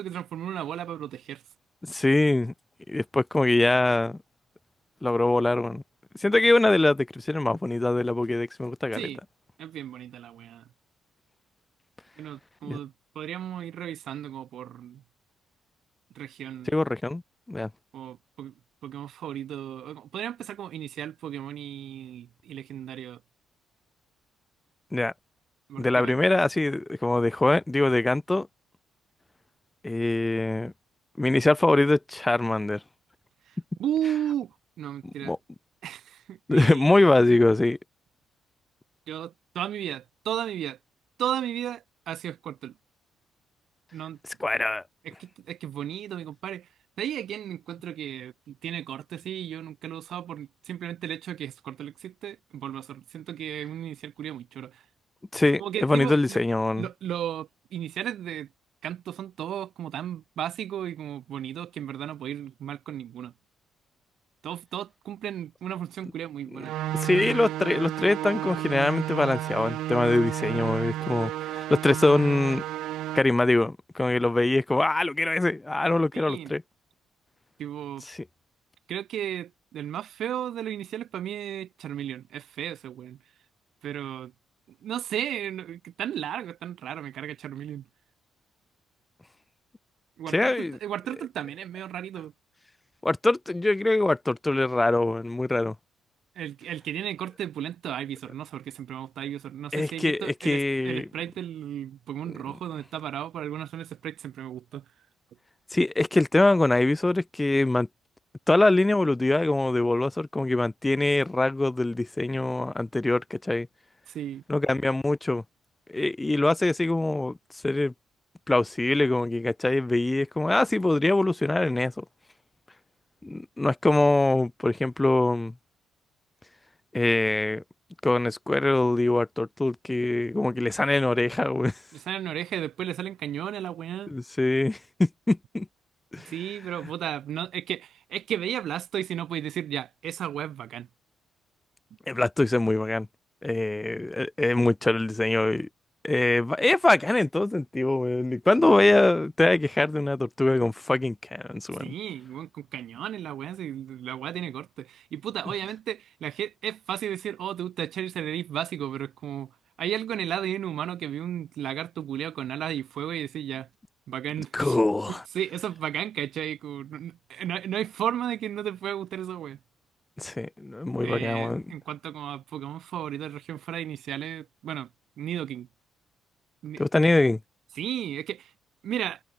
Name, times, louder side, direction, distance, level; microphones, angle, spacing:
voice 1, 0.0-1.4 8.9-9.2 9.6-10.6 12.2-15.0 16.2-16.7 17.9-18.5 18.8-23.2 25.7-26.2 33.8-35.3 35.8-36.9 39.1-40.8 41.2-42.7 43.9-44.2 45.0-46.7 47.0-54.8 55.6-56.4 56.8-58.5 58.8-63.3 64.4-66.7 76.1-76.5 77.6-78.1 78.9-83.2 83.8-84.3 84.8-87.8 90.2-92.3 96.4-104.8 114.1-114.4 131.9-134.1 136.2-140.9 151.8-159.5 159.8-163.7 164.1-164.8 165.1-169.6 171.0-174.9 175.2-175.7 176.6-176.8 177.8-178.5 178.8-179.2, right 10 dB, 70° right, 2.1 m, -34 dB
voice 2, 1.8-2.5 2.9-4.2 5.0-5.8 6.2-9.1 12.7-12.8 16.7-17.2 17.5-17.7 24.9-25.1 25.8-28.5 29.8-30.7 31.2-32.8 35.2-35.4 36.5-37.8 44.4-44.8 55.3-56.9 66.6-66.7 67.0-72.6 73.1-76.6 78.1-78.2 90.3-90.8 93.0-95.7 99.7-101.0 105.7-107.9 108.5-113.7 114.5-115.4 115.9-117.3 117.6-117.9 118.5-122.0 123.2-125.5 126.9-127.6 128.0-131.7 134.1-135.7 136.1-136.3 142.1-143.1 143.4-145.7 146.0-151.9 164.5-165.2 170.2-171.6 176.8-177.4, left 2 dB, 15° left, 0.4 m, -23 dB
sound 1, 66.6-73.2, right 14 dB, 85° right, 0.8 m, -32 dB
cardioid pair, 90°, 0 cm